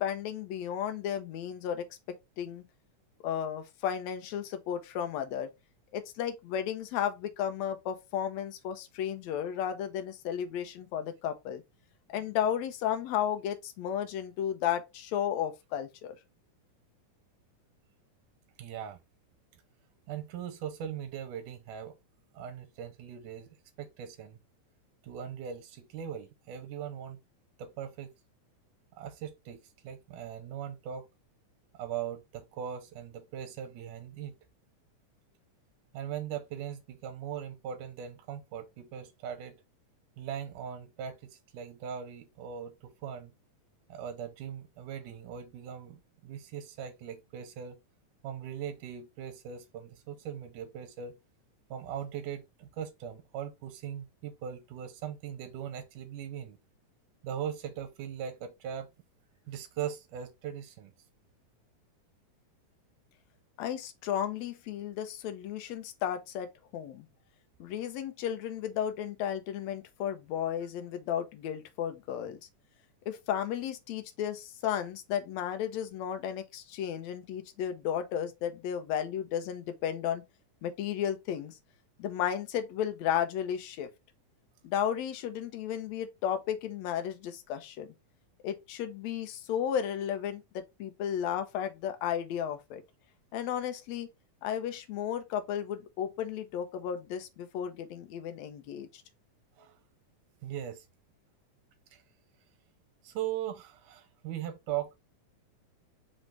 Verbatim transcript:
spending beyond their means or expecting uh, financial support from other. It's like weddings have become a performance for stranger rather than a celebration for the couple. And dowry somehow gets merged into that show off culture. Yeah, and through social media, wedding have unintentionally raised expectation to unrealistic level. Everyone want the perfect aesthetics, like uh, no one talk about the cost and the pressure behind it. And when the appearance become more important than comfort, people started relying on practices like dowry or to fund or the dream wedding, or it become vicious cycle like pressure from relative, pressures from the social media, pressure from outdated custom, all pushing people towards something they don't actually believe in. The whole setup feel like a trap discussed as traditions. I strongly feel the solution starts at home. Raising children without entitlement for boys and without guilt for girls. If families teach their sons that marriage is not an exchange and teach their daughters that their value doesn't depend on material things, the mindset will gradually shift. Dowry shouldn't even be a topic in marriage discussion. It should be so irrelevant that people laugh at the idea of it. And honestly, I wish more couple would openly talk about this before getting even engaged. Yes. So we have talked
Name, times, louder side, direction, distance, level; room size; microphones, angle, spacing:
voice 1, 0.0-1.9 2.4-2.6 3.2-5.5 5.9-11.6 12.1-16.2 63.6-67.1 67.6-72.4 73.1-80.2 80.6-81.6 82.0-83.9 84.6-87.9 88.4-92.8 93.3-94.1 94.4-98.9, left 9 dB, 80° left, 1.6 m, -33 dB
voice 2, 18.6-19.0 20.1-22.0 22.3-24.4 25.0-27.2 27.6-28.1 29.0-31.1 31.7-34.3 35.9-39.6 40.2-43.3 43.9-47.8 48.2-51.2 51.7-56.6 57.2-58.9 59.5-60.9 99.6-99.8 100.4-100.9 101.9-102.0 103.0-105.0, right 9 dB, 85° right, 2.1 m, -40 dB
5.2 x 2.1 x 4.5 m
omnidirectional pair, 3.5 m